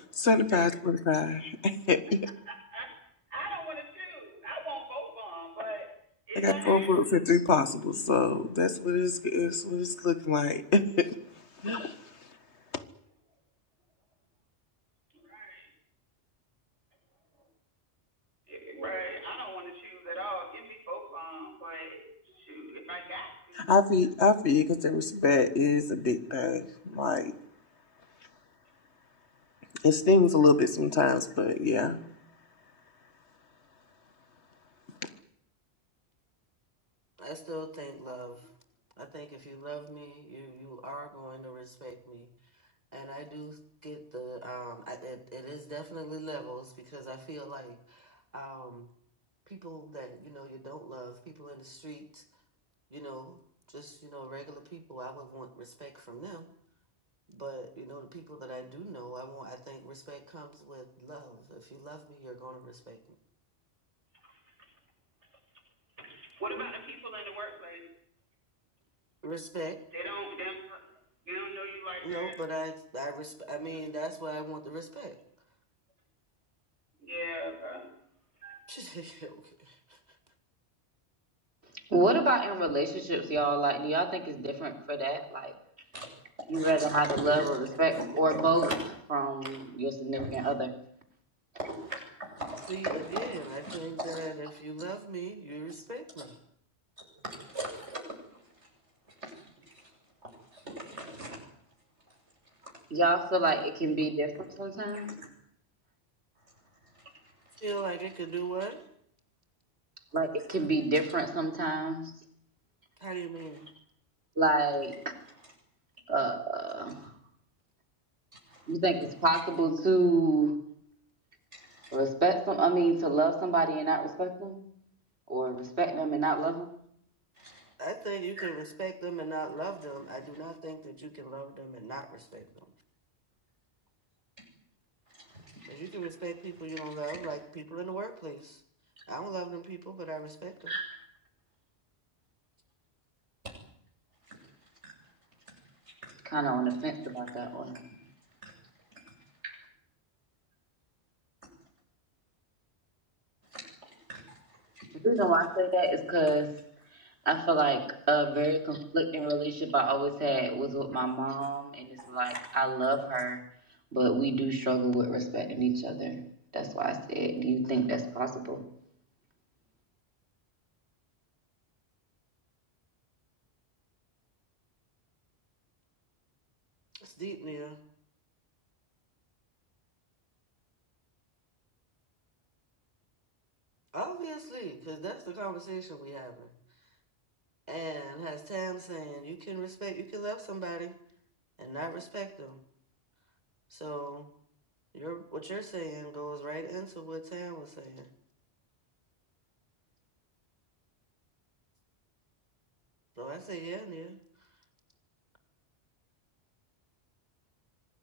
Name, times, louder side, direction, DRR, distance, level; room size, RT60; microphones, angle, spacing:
voice 1, 0.2-2.2 6.4-11.1 11.6-11.9 23.7-27.3 29.8-32.0, left 4 dB, 80° left, 11 dB, 2.0 m, -25 dB
voice 2, 2.5-2.9 3.3-5.9 6.3-6.9 15.3-15.6 18.5-22.1 22.3-23.7 64.3-64.4 66.0-67.8 69.9-70.8 71.3-72.3 73.7-73.8 77.0-77.8 78.4-78.6 85.9-86.1 86.5-87.6 87.9-88.7 89.4-89.7 90.2-90.5 91.6-94.3 96.2-96.3 97.0-98.7 99.1-99.9 100.2-101.4 102.6-102.7 104.8-105.3 106.4-106.5 106.8-107.7 113.4-113.5 115.2-115.5 118.5-118.7 119.3-119.4 121.5-122.0 127.3-127.7 128.4-128.5 134.4-134.5 135.1-135.9 136.9-137.2 140.7-141.1 143.4-143.5 144.3-144.4 144.8-144.9 145.5-145.6 145.8-146.2 147.3-147.4 147.7-148.1 148.4-148.6 148.9-149.1 149.4-149.6 153.5-155.0 162.0-162.5, right 1 dB, 85° right, 2 dB, 8.3 m, -40 dB
voice 3, 37.2-38.5 39.0-42.3 42.9-48.9 49.5-52.3 52.9-53.4 53.7-56.5 57.3-63.0 69.2-69.8 72.0-75.2 78.7-80.0 92.7-96.3 107.6-108.8 113.0-113.7 127.8-132.7 135.7-138.6 139.1-140.7 176.9-177.8 183.9-186.5 187.7-191.0 191.6-192.6 193.7-194.3 194.9-198.1 203.2-204.2, right 3 dB, 40° right, 7 dB, 1.9 m, -40 dB
voice 4, 81.9-85.5 86.5-88.7 89.1-90.7 102.9-105.1 110.1-112.1 114.4-115.1 116.1-117.1 118.7-120.6 121.9-124.6 125.3-126.7 146.3-147.8 155.0-156.6 157.3-163.4 163.9-166.3 166.5-168.7, right 2 dB, 70° right, 5 dB, 3.9 m, -28 dB
25.0 x 19.0 x 9.7 m, 0.68 s
omnidirectional pair, 1.1 m